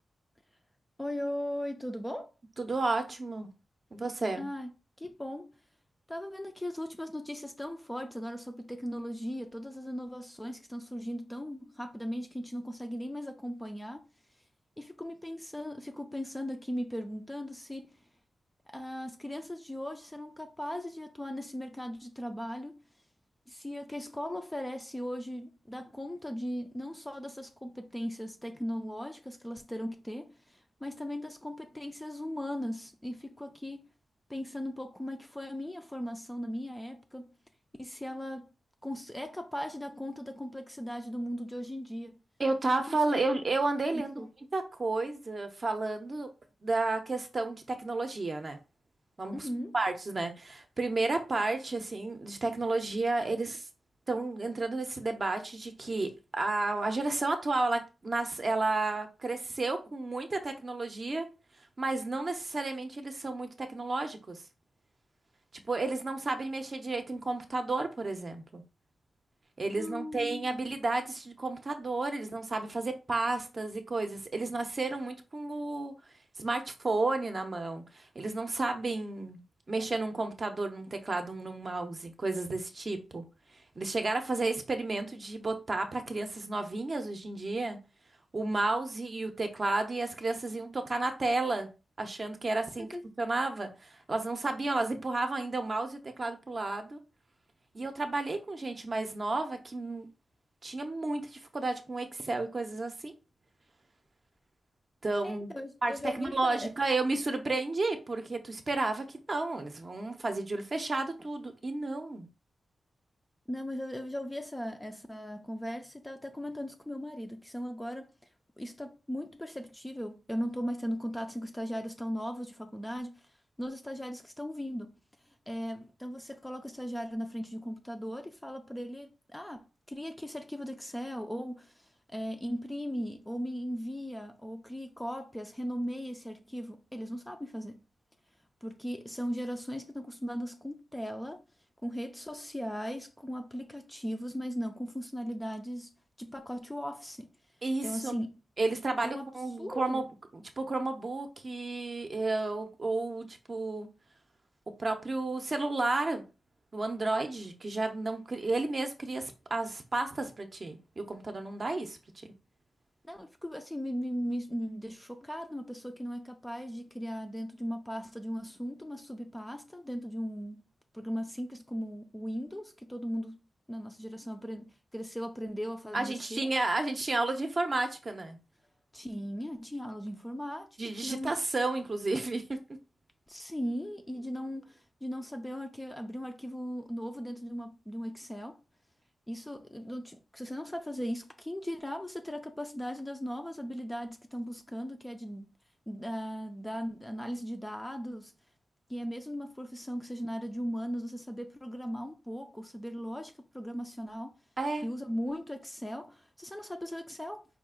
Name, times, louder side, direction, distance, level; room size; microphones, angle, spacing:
voice 1, 1.0-2.3 4.4-4.7 5.0-5.5 6.1-14.1 14.8-17.9 18.7-22.8 23.5-33.8 34.3-37.3 37.8-38.5 38.8-42.2 43.1-43.3 43.9-44.3 49.3-49.8 69.8-70.7 92.9-93.0 105.2-106.7 113.5-118.1 118.6-123.3 123.6-125.0 125.5-137.8 138.6-141.4 141.8-145.9 146.2-147.3 147.8-148.4 149.0-149.3 149.6-150.0 163.0-170.6 170.9-176.5 178.9-180.7 181.0-181.3 183.3-188.6 189.3-195.5 195.9-198.3 198.9-204.3 204.8-207.4, equal, 5° left, 0.4 m, -38 dB
voice 2, 2.6-3.5 3.9-4.5 42.4-44.2 44.5-46.3 46.6-48.6 49.2-49.5 49.7-53.6 54.1-61.3 61.8-64.4 65.7-68.6 69.6-75.9 76.4-79.4 79.7-83.2 83.8-87.8 88.3-91.7 92.0-92.9 93.2-97.0 97.7-100.1 100.6-103.1 105.0-105.5 105.8-112.3 147.6-148.2 148.6-150.0 150.3-153.9 154.8-156.2 156.7-162.3 175.9-178.4 180.8-182.6 204.6-204.9, right 3 dB, 35° right, 0.6 m, -32 dB
4.9 x 2.4 x 3.7 m
wide cardioid pair, 160°, 0 cm